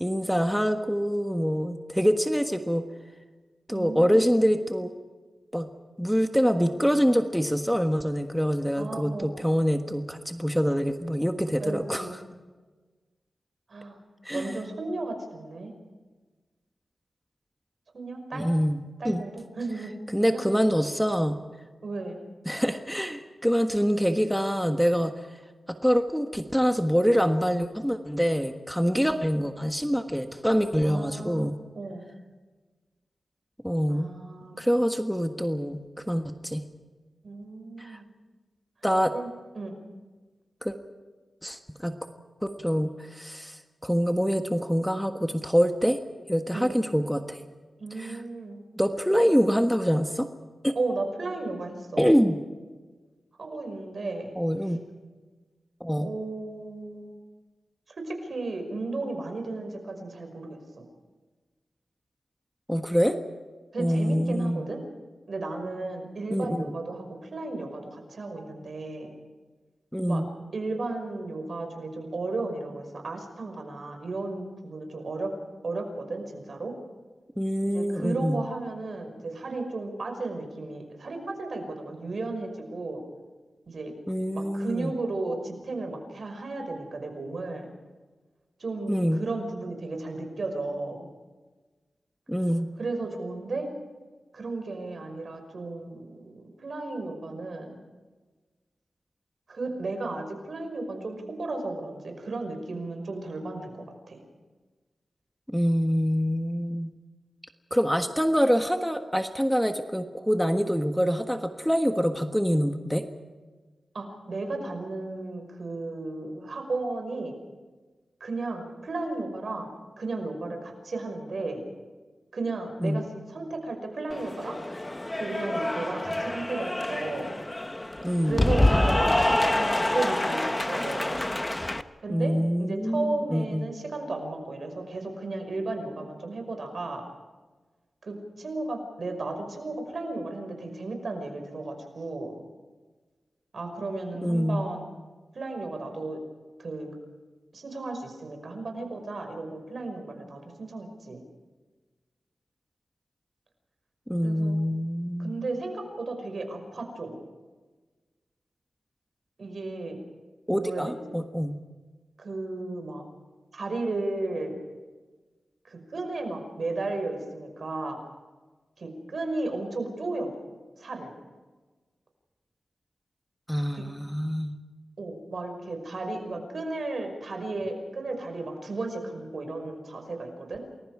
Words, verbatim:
인사하고 뭐 되게 친해지고 또 어르신들이 또 막 물 때 막 미끄러진 적도 있었어 얼마 전에. 그래가지고 내가 그것도 어, 병원에 또 같이 모셔다 드리고 막 이렇게 되더라고. 어. 완전 손녀같이 됐네. 손녀? 딸? 음. 딸 정도? 근데 그만뒀어. 왜? 그만둔 계기가 내가 아까로 꼭 귀찮아서 머리를 안 말리고 했는데 감기가 걸린 거야 심하게 독감이 걸려가지고. 아, 어. 어 아, 그래가지고 또 그만뒀지. 음. 나 그럼, 응. 그 아, 그거 좀 건강 몸이 좀 건강하고 좀 더울 때 이럴 때 하긴 응. 좋을 것 같아. 음. 너 플라잉 요가 한다고 하지 않았어? 어, 나 플라잉 요가 했어. 하고 있는데, 어, 좀, 어, 어, 솔직히 운동이 많이 되는지까지는 잘 모르겠어. 어, 그래? 그냥 재밌긴 음, 하거든? 근데 나는 음, 일반 음, 요가도 하고 플라잉 요가도 같이 하고 있는데, 막 음, 일반 요가 중에 좀 어려운 이런 거 있어. 아시탄가나 이런 부분은 좀 어렵, 어렵거든, 진짜로. 음, 이제 음, 그런 거 음. 하면은 이제 살이 좀 빠지는 느낌이, 살이 빠진다기보다 막 유연해지고, 이제 막 음, 근육으로 지탱을 막 해- 해야 되니까 내 몸을 좀 음, 그런 부분이 되게 잘 느껴져. 음, 그래서 좋은데 그런 게 아니라 좀 플라잉 요가는 그 내가 아직 플라잉 요가는 좀 초보라서 그런지 그런 느낌은 좀 덜 받는 것 같아. 음. 그럼 아시탄가를 하다, 아시탄가나 조금 고난이도 요가를 하다가 플라잉 요가로 바꾼 이유는 뭔데? 아, 내가 다니는 그 학원이 그냥 플라잉 요가랑 그냥 요가를 같이 하는데 그냥 내가 음, 스- 선택할 때 플라잉 요가랑 그냥 요가를 같이 선택을 했어. 음, 그래서 나는 아시탄가가 더 느낌이 좋거든? 근데 이제 음, 음, 처음에는 음, 시간도 안 맞고 이래서 계속 그냥 일반 요가만 좀 해보다가 그 친구가, 내, 나도 친구가 플라잉 요가를 했는데 되게 재밌다는 얘기를 들어가지고 아, 그러면은 음, 한번 플라잉 요가 나도 그 신청할 수 있으니까 한번 해보자 이러고 플라잉 요가를 나도 신청했지. 그래서 음. 근데 생각보다 되게 아파 좀. 이게 뭐라 해야 어디가? 되지? 어, 어. 그 막 다리를 그 끈에 막 매달려 있으니까 이렇게 끈이 엄청 쪼여 살을. 그, 아, 어, 막 이렇게 다리 막 끈을 다리에 끈을 다리에 막 두 번씩 감고 이런 자세가 있거든.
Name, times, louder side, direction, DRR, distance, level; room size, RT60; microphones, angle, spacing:
voice 1, 0.0-2.8 3.7-4.9 5.5-5.7 6.0-12.1 14.2-14.6 18.3-19.2 20.1-21.4 22.4-25.1 25.7-31.6 33.6-34.1 34.6-35.8 36.1-36.6 37.8-38.0 38.8-39.1 40.6-40.7 41.4-41.9 42.4-46.0 46.3-47.4 48.0-48.2 48.8-50.3 50.6-50.7 52.0-52.4 54.4-54.8 55.8-56.1 62.7-63.2 63.8-64.6 66.3-66.6 69.9-70.3 77.4-78.4 84.1-84.9 88.9-89.2 92.3-92.7 105.5-106.9 107.7-113.0 122.8-123.1 128.0-128.4 132.1-133.7 144.2-144.7 154.1-155.4 160.5-161.6 173.5-174.6, equal, ahead, 6 dB, 1.4 m, -25 dB
voice 2, 3.7-4.4 8.8-9.3 11.6-12.2 13.7-14.0 14.3-15.7 17.9-18.5 19.0-20.0 20.2-20.6 21.8-22.2 29.0-29.1 30.8-32.1 33.9-34.6 37.2-38.1 39.1-39.7 46.5-46.7 47.8-48.6 50.8-52.0 53.4-54.4 56.0-57.1 58.0-60.9 63.7-64.8 65.3-69.1 70.1-70.2 70.5-75.3 75.6-76.7 77.7-83.0 83.7-83.9 84.3-87.7 88.6-91.1 92.8-93.7 94.3-97.8 99.5-103.7 104.1-104.2 113.9-117.4 118.2-119.7 120.0-121.7 122.3-123.0 123.3-124.6 125.1-127.3 128.2-131.1 132.0-137.0 138.0-142.4 143.5-144.9 145.3-146.2 146.6-146.9 147.5-151.2 154.2-154.6 155.2-157.2 159.4-160.0 160.6-161.0 162.2-163.0 163.5-164.5 165.7-168.0 168.8-170.4 170.8-171.1 173.8-173.9 175.0-180.6, right 2 dB, 65° right, 4 dB, 5.5 m, -34 dB
Cheering / Applause, 124.1-131.8, left 1 dB, 20° left, 1.0 m, -26 dB
29.0 x 21.5 x 4.9 m, 1.3 s
wide cardioid pair, 75°, 0 cm